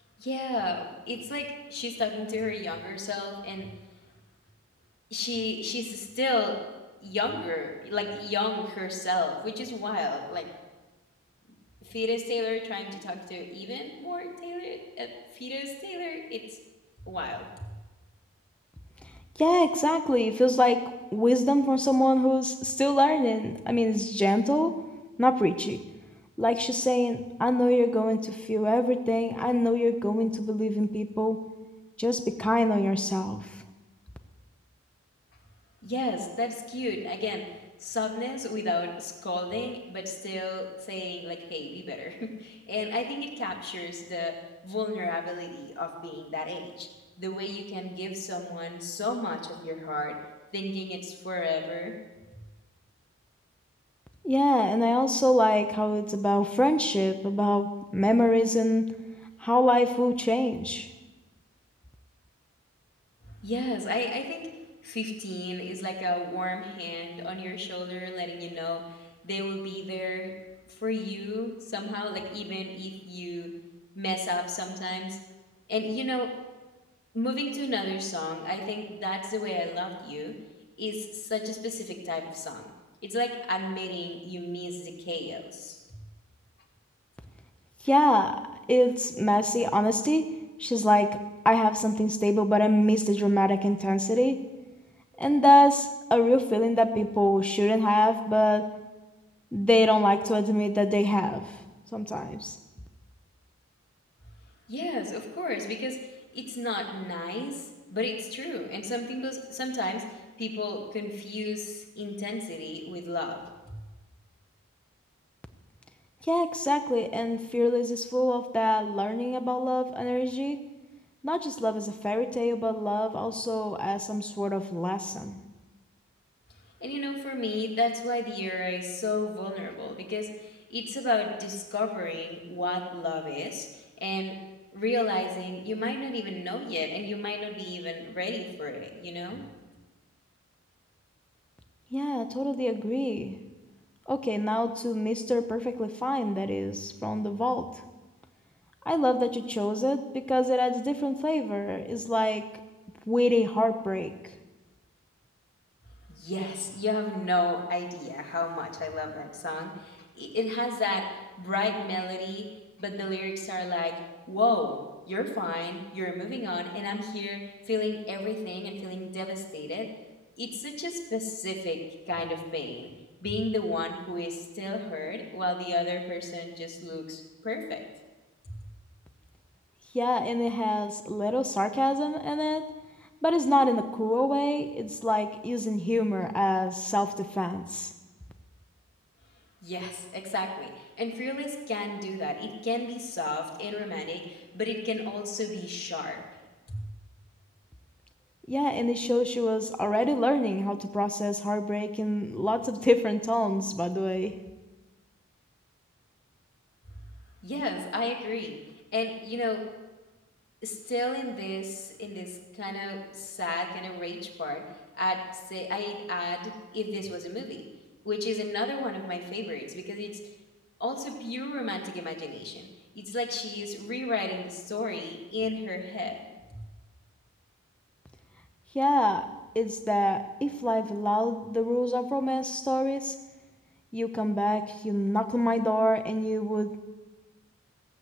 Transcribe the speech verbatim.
Yeah, it's like she's talking to her younger self, and she she's still younger, like young herself, which is wild. Like fetus Taylor trying to talk to even more Taylor, uh, fetus Taylor. It's wild. Yeah, exactly. It feels like wisdom from someone who's still learning. I mean, it's gentle, not preachy. Like she's saying, I know you're going to feel everything. I know you're going to believe in people. Just be kind on yourself. Yes, that's cute. Again, softness without scolding, but still saying like, "Hey, be better." And I think it captures the vulnerability of being that age. The way you can give someone so much of your heart, thinking it's forever. Yeah, and I also like how it's about friendship, about memories, and how life will change. Yes, I, I think fifteen is like a warm hand on your shoulder, letting you know they will be there for you somehow, like even if you mess up sometimes. And you know, moving to another song, I think That's the Way I Loved You is such a specific type of song. It's like admitting you miss the chaos. Yeah, it's messy honesty. She's like, I have something stable, but I miss the dramatic intensity. And that's a real feeling that people shouldn't have, but they don't like to admit that they have sometimes. Yes, of course, because it's not nice, but it's true. And some people sometimes people confuse intensity with love. Yeah, exactly. And Fearless is full of that learning about love energy. Not just love as a fairy tale, but love also as some sort of lesson. And you know, for me, that's why the era is so vulnerable because it's about discovering what love is and realizing you might not even know yet and you might not be even ready for it, you know? Yeah, I totally agree. Okay, now to mister Perfectly Fine, that is, from the vault. I love that you chose it because it adds different flavor. It's like witty heartbreak. Yes, you have no idea how much I love that song. I- It has that bright melody, but the lyrics are like, whoa, you're fine, you're moving on, and I'm here feeling everything and feeling devastated. It's such a specific kind of pain, being the one who is still hurt while the other person just looks perfect. Yeah, and it has little sarcasm in it, but it's not in a cruel way. It's like using humor as self defense. Yes, exactly. And Fearless can do that. It can be soft and romantic, but it can also be sharp. Yeah, and it shows she was already learning how to process heartbreak in lots of different tones, by the way. Yes, I agree. And you know, still in this in this kind of sad kind of rage part, I'd say I'd add if this was a movie, which is another one of my favorites because it's also pure romantic imagination. It's like she is rewriting the story in her head. Yeah, it's that if life allowed the rules of romance stories, you come back, you knock on my door, and you would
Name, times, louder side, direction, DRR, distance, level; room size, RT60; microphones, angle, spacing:
voice 1, 0.2-3.7 5.1-6.6 7.0-10.5 11.8-16.4 17.1-17.5 35.8-37.4 37.8-44.4 44.6-46.9 47.2-50.2 50.5-52.0 63.4-64.5 64.8-70.3 70.7-73.5 74.0-75.2 75.7-76.3 77.1-80.4 80.8-82.7 83.0-85.8 104.7-113.4 126.8-134.4 134.7-139.4 156.1-162.5 162.8-164.0 164.3-169.9 170.4-172.9 173.2-177.8 189.6-196.2 196.7-196.8 207.4-208.6 208.9-209.6 210.6-214.6 215.0-215.2 215.5-217.6 218.0-220.2 220.8-222.7 223.0-226.2 226.5-226.6, left 2 dB, 50° left, 1 dB, 2.2 m, -32 dB
voice 2, 19.4-20.8 21.1-24.7 25.2-25.8 26.4-31.4 32.0-33.4 54.2-57.7 57.9-58.8 59.4-60.9 87.8-88.4 88.7-90.2 90.6-91.1 91.4-94.4 95.2-98.6 99.5-101.4 101.9-102.5 116.3-120.6 121.2-125.4 141.9-143.4 144.1-147.7 148.9-152.4 153.1-154.1 179.9-182.6 183.2-187.9 198.5-204.3 228.7-229.2 229.5-233.1 233.9-236.8, left 1 dB, 5° left, 7 dB, 0.8 m, -25 dB
17.0 x 8.0 x 8.0 m, 1.2 s
head